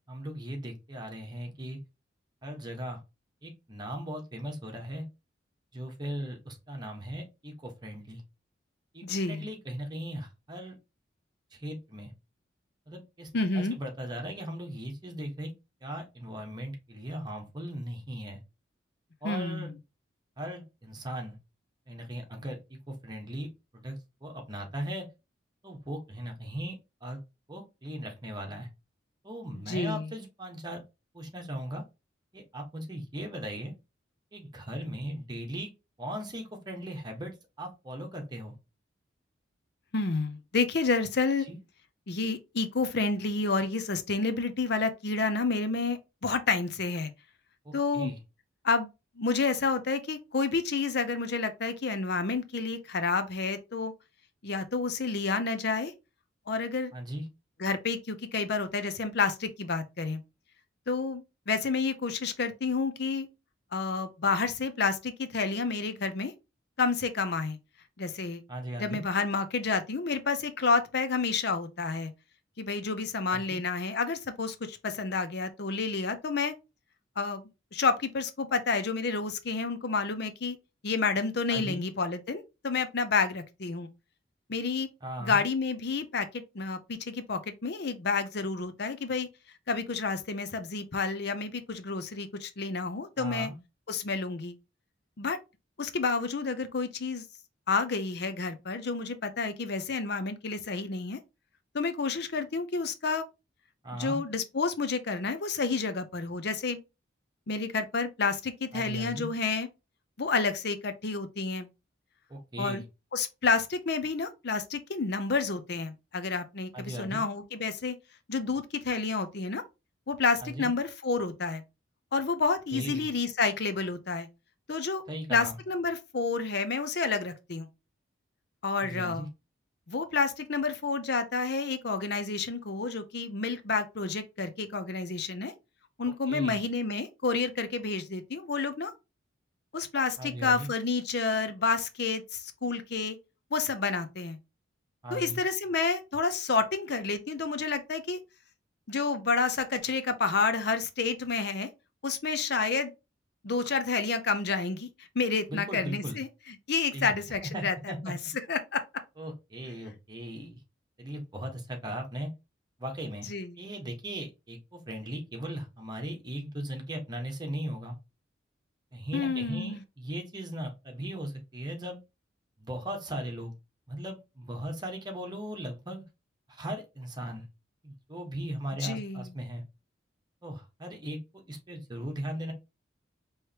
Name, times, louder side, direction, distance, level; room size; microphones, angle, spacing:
voice 1, 0.1-1.8 2.4-3.0 3.4-5.0 5.7-8.2 8.9-10.8 11.5-12.1 12.9-15.5 15.8-18.4 19.2-19.7 20.4-21.4 21.9-25.1 25.6-26.8 27.0-27.2 27.5-28.7 29.2-30.8 31.1-31.8 32.3-33.7 34.3-35.7 36.0-38.5 41.5-41.6 47.6-48.2 56.9-57.2 68.5-69.0 73.3-73.6 81.5-81.8 85.0-85.4 93.2-93.6 103.8-104.2 108.7-109.3 112.3-112.8 116.7-117.2 120.4-120.7 122.7-123.1 125.1-125.5 128.8-129.3 136.1-136.6 140.2-140.7 145.0-145.4 155.5-156.2 156.9-157.1 157.5-158.1 159.2-160.6 161.0-162.3 162.8-163.3 163.6-168.0 168.9-172.0 172.6-173.5 173.9-176.0 176.5-177.4 177.8-179.6 180.4-181.2 181.5-182.5, right 1 dB, 25° right, 1.2 m, -38 dB
voice 2, 9.0-9.5 13.3-13.7 19.2-19.7 29.5-30.1 39.9-41.5 42.1-47.1 47.7-48.1 48.6-53.9 54.4-55.9 56.5-56.9 57.6-60.2 60.9-63.3 63.7-66.3 66.8-67.6 68.0-68.4 68.8-72.1 72.6-76.5 77.2-77.4 77.7-80.6 80.8-83.9 84.5-84.9 85.2-89.3 89.7-93.5 93.9-94.5 95.2-95.4 95.8-97.2 97.7-101.2 101.7-103.2 104.0-106.8 107.5-109.7 110.2-111.7 112.6-112.8 113.1-118.0 118.3-119.6 120.1-121.6 122.1-124.3 124.7-125.0 125.3-127.7 128.6-129.3 129.9-135.5 136.0-138.9 139.7-143.2 143.5-144.4 145.1-148.2 148.9-151.7 152.0-152.9 153.4-154.9 155.2-158.2 158.5-158.8 163.2-163.6 169.1-169.8 178.8-179.3, left 4 dB, 60° left, 0.6 m, -29 dB
4.7 x 3.2 x 2.9 m
head